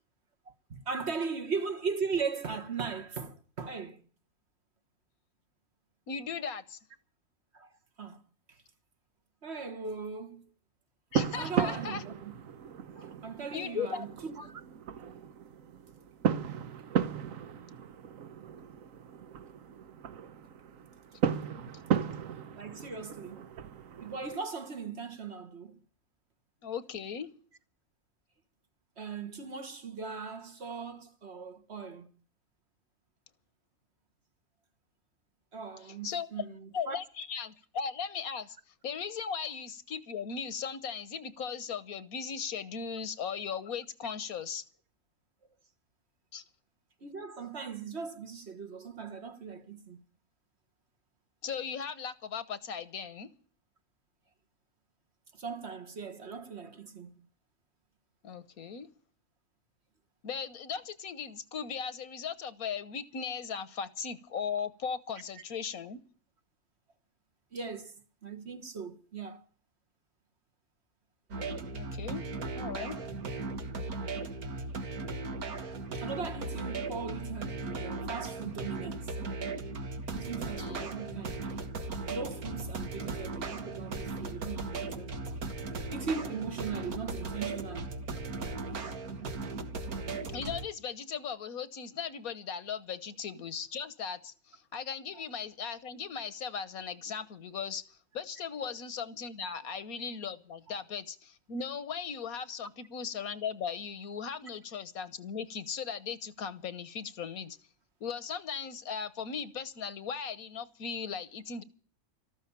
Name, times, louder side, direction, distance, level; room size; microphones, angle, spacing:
voice 1, 0.5-4.0 7.5-7.7 8.0-8.2 8.5-8.6 9.4-10.5 11.3-12.4 12.9-14.6 15.0-15.1 21.9-22.1 22.6-23.4 24.0-25.8 29.0-32.1 35.5-37.0 47.0-50.0 55.3-57.3 67.5-69.4 74.0-74.1 75.9-79.1 80.1-81.4 82.1-85.1 85.9-88.0 100.7-100.8, right 5 dB, 50° right, 1.6 m, -39 dB
voice 2, 6.1-6.8 11.1-12.0 13.5-14.1 26.6-27.3 35.8-36.4 36.7-38.6 38.8-44.6 46.3-46.4 51.4-53.3 58.2-58.9 60.2-66.0 71.7-72.3 72.6-73.0 80.6-80.9 90.3-107.6 108.0-111.6, left 6 dB, 75° left, 1.6 m, -38 dB
sound 1, 11.1-24.4, right 7 dB, 65° right, 1.3 m, -35 dB
sound 2, 71.3-90.7, right 3 dB, 85° right, 2.0 m, -37 dB
14.0 x 12.5 x 7.0 m
omnidirectional pair, 1.5 m